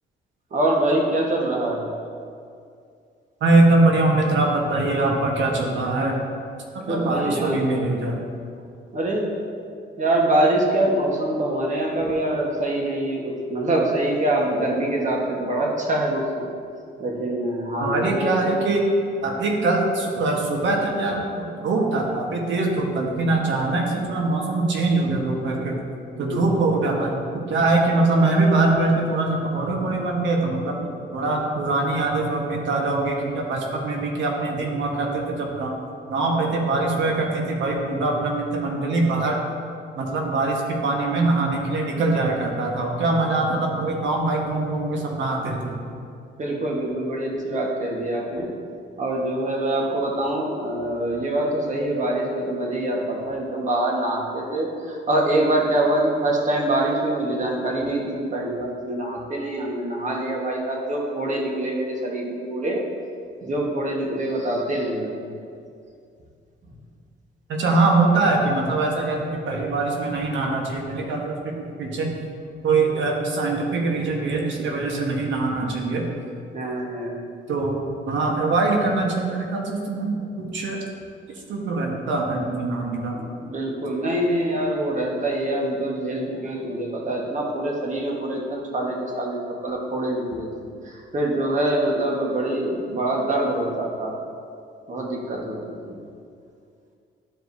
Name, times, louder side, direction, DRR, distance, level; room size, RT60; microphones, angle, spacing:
voice 1, 0.5-1.9 6.9-7.6 8.9-9.3 10.0-16.5 17.0-18.5 26.1-26.6 46.4-48.5 49.0-62.8 63.4-65.3 76.5-77.3 83.1-94.1 94.9-96.0, right 1 dB, 40° right, -1 dB, 1.4 m, -25 dB
voice 2, 3.4-6.2 6.7-8.2 17.8-18.8 19.2-25.8 26.2-27.2 27.5-35.8 36.1-39.4 40.0-45.8 67.5-72.2 72.6-76.0 77.5-77.8 78.1-80.8 81.5-83.2, right 2 dB, 70° right, 0 dB, 1.3 m, -23 dB
11.5 x 4.8 x 2.7 m, 2.3 s
cardioid pair, 90°, 20 cm